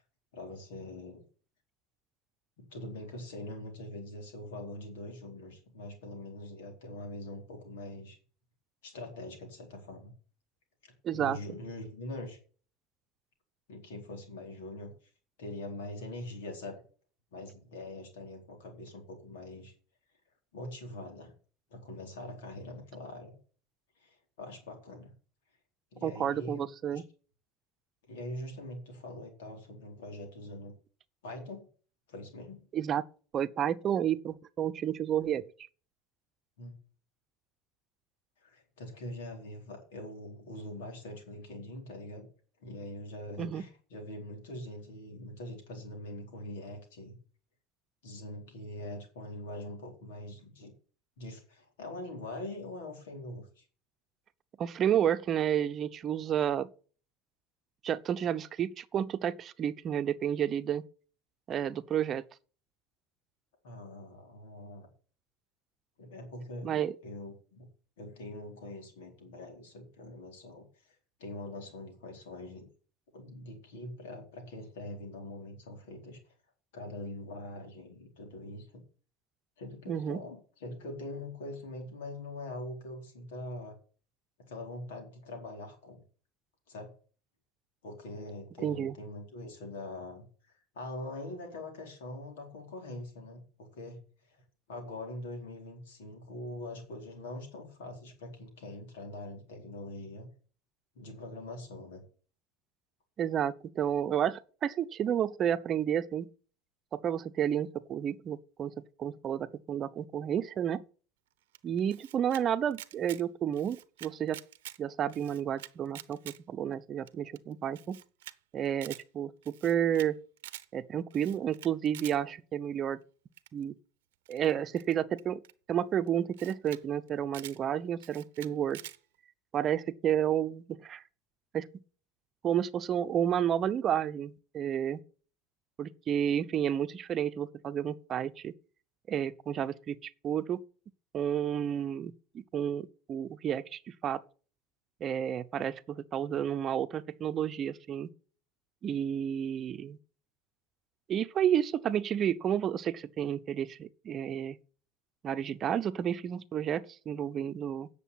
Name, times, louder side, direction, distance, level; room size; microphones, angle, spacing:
voice 1, 0.3-1.2 2.6-8.2 8.8-10.1 10.8-12.4 13.7-14.9 15.4-16.8 17.3-19.7 20.5-21.3 21.7-23.3 24.0-25.1 25.9-26.7 26.9-27.0 28.1-30.7 31.2-31.7 32.1-32.7 36.6-36.8 38.4-42.3 42.6-47.2 48.0-50.7 51.2-53.6 63.6-64.9 66.0-66.7 67.0-67.7 68.0-72.7 73.1-76.2 76.7-78.8 79.6-83.7 84.5-86.0 86.7-86.9 87.8-90.3 90.7-94.0 94.3-94.4 94.7-100.3 100.9-102.0, left 1 dB, 85° left, 4.5 m, -43 dB
voice 2, 11.0-11.4 26.0-27.0 32.7-33.0 33.3-35.5 43.4-43.6 54.6-56.7 57.8-60.8 61.5-62.2 66.6-66.9 79.9-80.2 88.6-89.0 103.2-106.3 106.9-108.7 109.0-110.8 111.6-114.4 114.8-118.0 118.5-120.2 120.7-123.0 123.5-123.8 124.3-125.4 125.7-128.8 129.5-131.0 131.5-131.7 132.4-135.0 135.8-138.5 139.1-140.6 141.1-144.2 145.0-148.1 148.8-150.0 151.1-154.6 155.2-157.9, right 9 dB, 40° right, 0.8 m, -31 dB
Camera, 111.5-112.4 112.7-113.2 113.5-114.8 115.1-116.4 116.7-116.8 117.1-117.2 117.4-117.5 117.8-118.3 118.6-119.0 119.4-120.1 120.4-120.7 121.1-122.2 123.4-123.6 124.3-125.5 126.1-126.2 126.3-126.8 127.1-127.6 128.0-129.0, right 14 dB, 85° right, 0.7 m, -46 dB
9.1 x 6.9 x 8.4 m
supercardioid pair, 95°, 0 cm